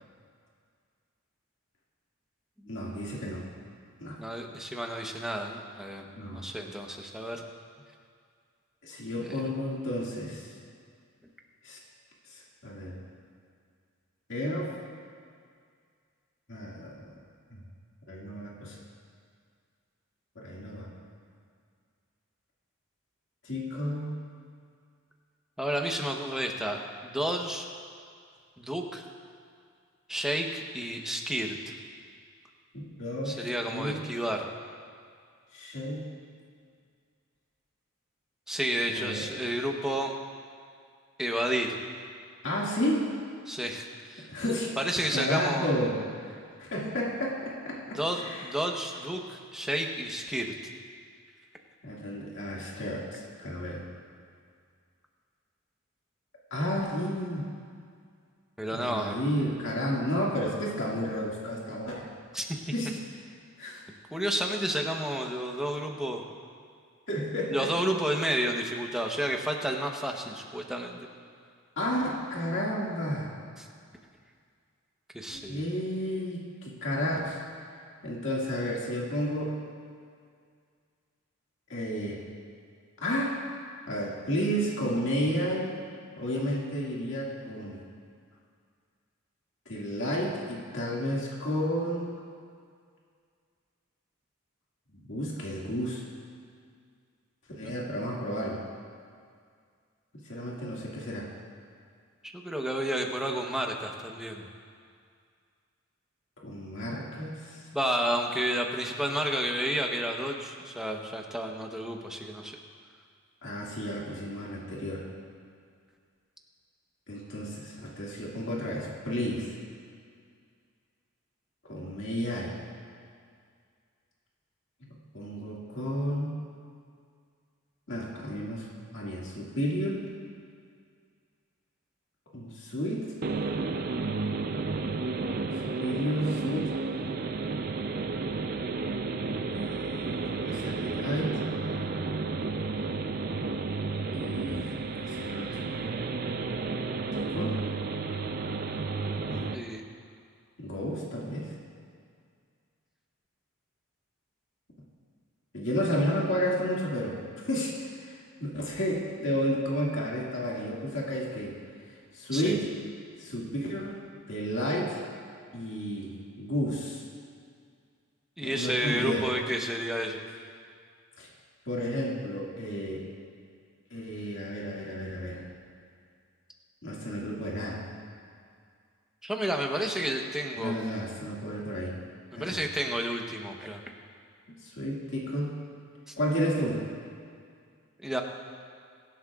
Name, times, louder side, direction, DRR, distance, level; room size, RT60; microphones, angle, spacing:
voice 1, 2.7-3.4 4.0-4.2 6.1-6.4 8.8-10.5 11.6-11.8 12.3-13.0 14.3-14.8 16.5-17.1 17.5-17.6 18.1-18.8 20.4-20.9 23.4-24.2 32.7-34.0 35.5-36.0 38.9-39.2 42.4-43.1 44.3-44.7 45.1-48.4 51.8-53.8 56.5-57.4 58.7-62.0 62.7-63.0 63.6-63.8 67.1-67.7 71.8-73.3 75.3-77.4 78.0-79.6 81.7-82.2 83.0-83.4 83.9-85.7 86.2-87.8 89.7-92.1 94.9-96.0 97.6-98.6 100.2-101.3 106.4-107.6 113.4-115.0 117.1-119.5 121.7-122.5 124.8-126.4 127.9-130.0 132.3-133.1 135.5-136.7 139.6-140.1 140.4-141.4 144.1-145.7 147.1-147.6 149.3-149.5 150.6-151.5 155.5-161.5 162.1-162.6 163.2-164.0 164.3-165.0 165.5-167.0 168.4-169.3 171.2-171.3 171.7-173.0 173.9-175.4 176.8-177.8 180.6-181.9 182.4-182.6 184.6-185.6 186.2-186.8, equal, 60° left, -4 dB, 2.1 m, -32 dB
voice 2, 4.2-7.4 9.2-9.4 25.6-27.7 28.6-29.0 30.1-31.7 33.3-34.4 38.5-40.1 41.2-41.8 43.5-44.3 44.8-45.7 47.9-50.5 58.6-59.2 62.3-62.6 64.1-66.2 67.5-71.0 73.6-73.7 75.1-75.6 97.6-97.7 102.2-104.5 107.7-112.6 149.5-149.8 162.3-162.6 168.4-170.2 179.2-180.8 182.3-183.8 186.1-186.2 188.0-188.2, right 1 dB, 5° right, 1 dB, 1.0 m, -31 dB
sound 1, 133.2-149.6, right 3 dB, 45° right, 0.5 m, -32 dB
23.5 x 11.5 x 2.4 m, 2.2 s
head